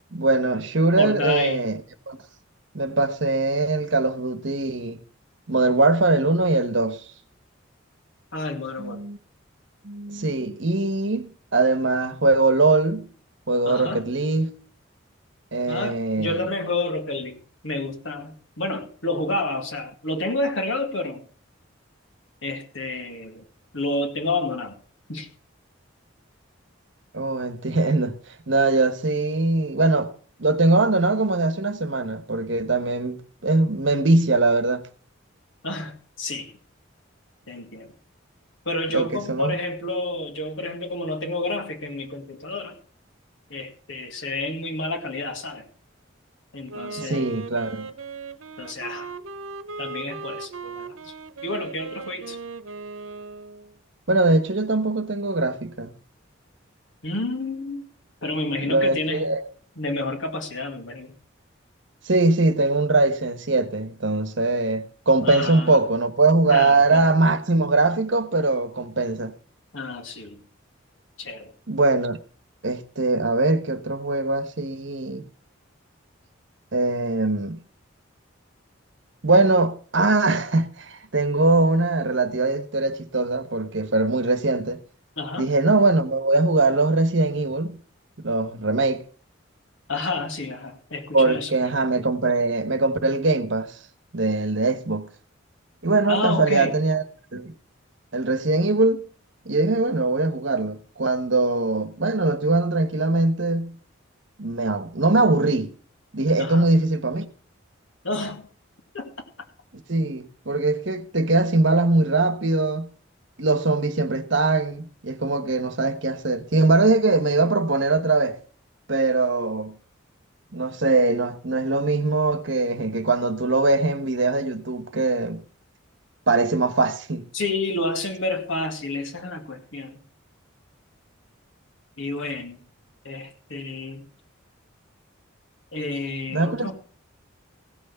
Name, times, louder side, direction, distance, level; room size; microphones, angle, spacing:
voice 1, 0.1-1.8 2.1-2.2 2.7-5.0 5.5-7.0 8.8-9.2 9.8-13.1 13.5-14.5 15.5-16.5 27.1-28.1 28.5-30.1 30.4-34.8 38.9-39.5 47.0-47.9 54.1-55.9 58.6-59.4 62.1-69.3 71.7-72.2 72.6-75.2 76.7-77.6 79.2-84.8 85.4-87.8 88.2-89.0 91.1-93.7 94.1-95.1 95.8-97.0 97.3-97.5 98.1-99.1 99.4-103.8 104.4-105.7 106.1-107.3 109.9-112.9 113.4-118.4 118.9-119.8 120.5-125.4 126.3-127.3 136.3-136.7, right 3 dB, 65° right, 1.2 m, -21 dB
voice 2, 1.0-1.6 8.3-9.0 13.7-14.0 15.7-21.2 22.4-23.4 23.7-24.7 25.1-25.3 35.6-36.5 37.5-37.9 38.7-42.8 43.5-45.7 46.5-47.2 48.6-49.1 49.8-51.1 51.4-52.4 57.0-57.9 58.2-59.2 59.8-61.1 65.2-65.8 66.5-67.1 69.7-70.4 71.2-71.5 85.2-85.5 89.9-91.7 96.1-96.8 106.4-106.7 108.0-108.5 108.9-109.1 127.3-130.0 132.0-132.6 133.0-134.0 135.7-136.7, left 2 dB, 70° left, 2.2 m, -29 dB
Wind instrument woodwind instrument, 46.6-53.8, right 4 dB, 90° right, 0.9 m, -38 dB
16.0 x 6.3 x 7.0 m
head